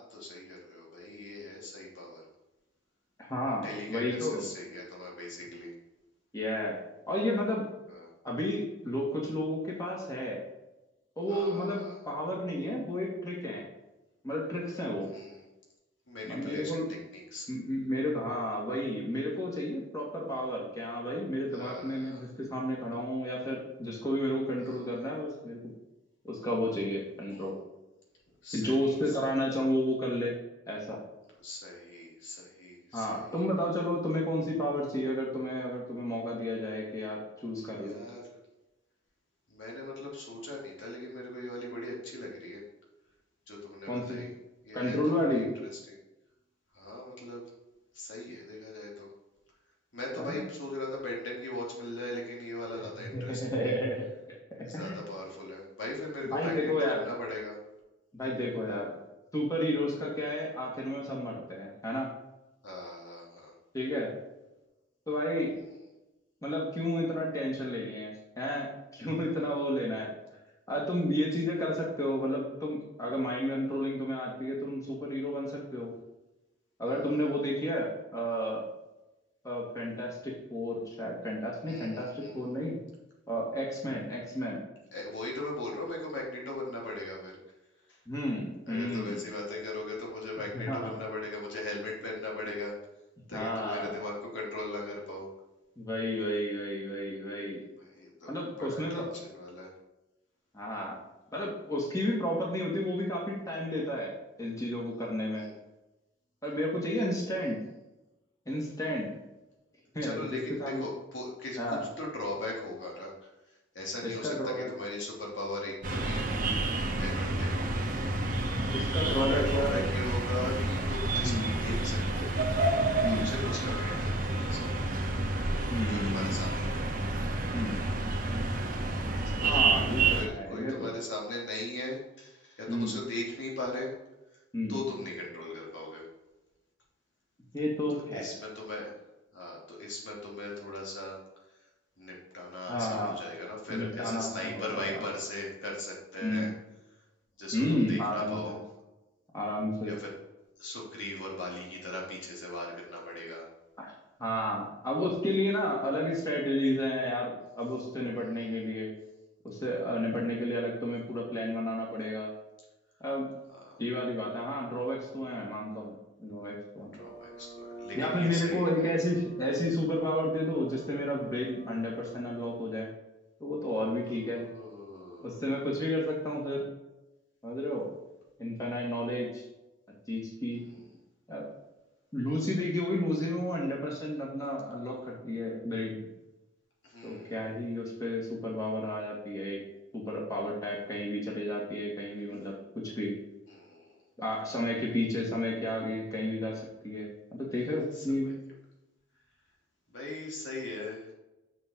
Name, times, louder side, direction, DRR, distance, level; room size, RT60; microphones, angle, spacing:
voice 1, 0.0-2.2 3.6-5.7 7.9-8.1 11.3-12.0 15.1-15.4 16.1-16.8 17.1-17.5 21.5-22.2 24.6-24.9 27.3-27.5 28.4-29.4 31.4-33.4 37.7-38.3 39.5-42.6 43.5-44.3 44.6-45.9 46.7-47.4 47.9-49.1 49.9-53.7 54.6-57.6 62.6-63.5 69.0-69.1 81.7-82.5 84.9-87.4 88.7-92.8 93.3-95.3 97.8-98.3 98.6-99.7 105.3-105.5 107.2-107.5 110.0-113.1 113.7-116.3 117.0-117.7 119.0-122.3 123.1-124.9 125.9-126.8 129.3-129.8 130.0-133.9 134.7-136.0 138.1-138.9 139.3-141.2 142.0-146.5 147.4-148.6 149.9-150.1 150.6-153.5 158.2-158.5 163.7-163.8 166.9-168.9 174.0-175.4 186.8-187.3 193.5-193.9 197.9-198.3 199.9-201.1, left 2 dB, 80° left, -2 dB, 3.0 m, -39 dB
voice 2, 3.2-4.4 6.3-6.8 7.1-7.6 8.2-10.4 11.2-13.6 14.2-15.1 16.3-16.9 17.5-25.6 26.2-27.6 28.5-30.3 30.7-31.0 32.9-38.0 43.9-44.2 44.7-45.5 50.2-50.4 53.1-54.1 54.5-55.0 56.3-57.0 58.1-58.9 59.3-62.1 63.7-64.1 65.1-65.5 66.4-70.1 70.7-75.9 76.8-78.6 79.4-82.8 83.3-84.6 88.1-89.2 90.5-90.9 93.3-94.0 95.8-97.6 98.3-99.1 100.5-101.0 101.3-104.1 104.4-105.4 106.4-107.6 108.5-109.1 109.9-110.3 110.6-110.8 111.6-111.8 114.0-114.7 118.7-119.8 121.2-121.4 123.0-123.3 125.7-126.4 127.5-127.8 129.4-130.9 132.7-132.9 134.5-134.8 137.5-138.3 142.7-143.2 143.7-145.0 146.2-146.5 147.5-148.6 149.3-149.9 153.8-153.9 154.2-158.9 159.4-162.3 163.0-163.3 163.8-165.9 166.2-167.0 167.9-172.9 173.4-174.5 175.2-176.7 177.4-177.9 178.4-179.4 180.1-180.6 181.3-181.4 182.1-186.0 187.0-189.6 189.9-193.1 194.2-198.3, left 1 dB, 20° left, -3 dB, 2.1 m, -32 dB
sound 1, 115.8-130.3, right 2 dB, 45° right, 1.3 m, -29 dB
sound 2, 167.0-172.6, right 3 dB, 35° left, 2.4 m, -48 dB
7.6 x 7.0 x 3.8 m, 0.99 s
head